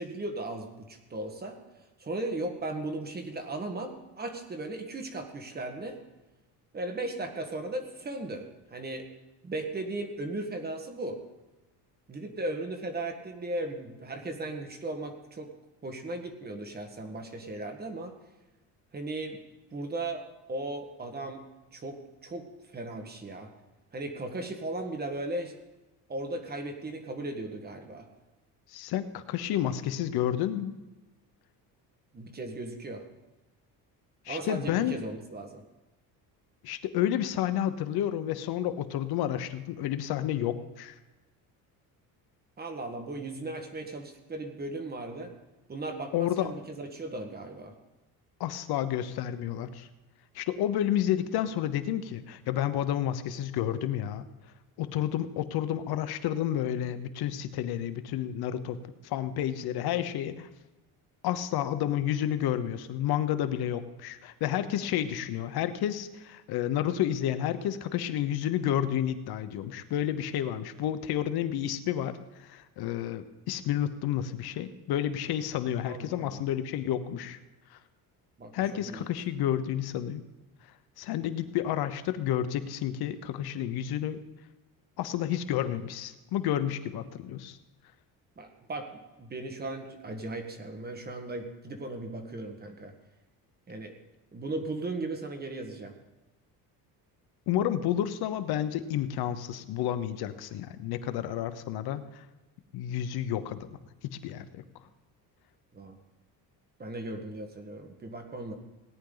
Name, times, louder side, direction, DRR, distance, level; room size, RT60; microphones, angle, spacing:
voice 1, 0.0-1.6 2.0-6.0 6.7-9.1 9.4-11.2 12.1-15.5 15.8-18.2 18.9-19.4 19.7-20.2 20.5-21.4 21.7-22.5 22.7-23.5 23.9-25.5 26.1-28.1 32.1-33.0 34.3-35.6 42.6-45.3 45.7-47.7 75.8-76.4 78.4-79.1 88.4-88.9 89.2-92.9 93.7-94.0 94.3-95.9 105.7-106.0 106.8-108.5, right 2 dB, 25° right, 5 dB, 1.6 m, -37 dB
voice 2, 28.7-30.7 34.2-35.0 36.6-41.0 46.1-46.5 48.4-49.9 50.3-54.2 54.8-58.8 59.0-60.5 61.2-77.4 77.7-77.8 78.5-80.2 81.0-84.2 85.0-87.6 97.5-102.2 102.7-104.6, left 11 dB, 70° left, 11 dB, 0.9 m, -30 dB
18.0 x 10.0 x 3.9 m, 1.1 s
cardioid pair, 135°, 39 cm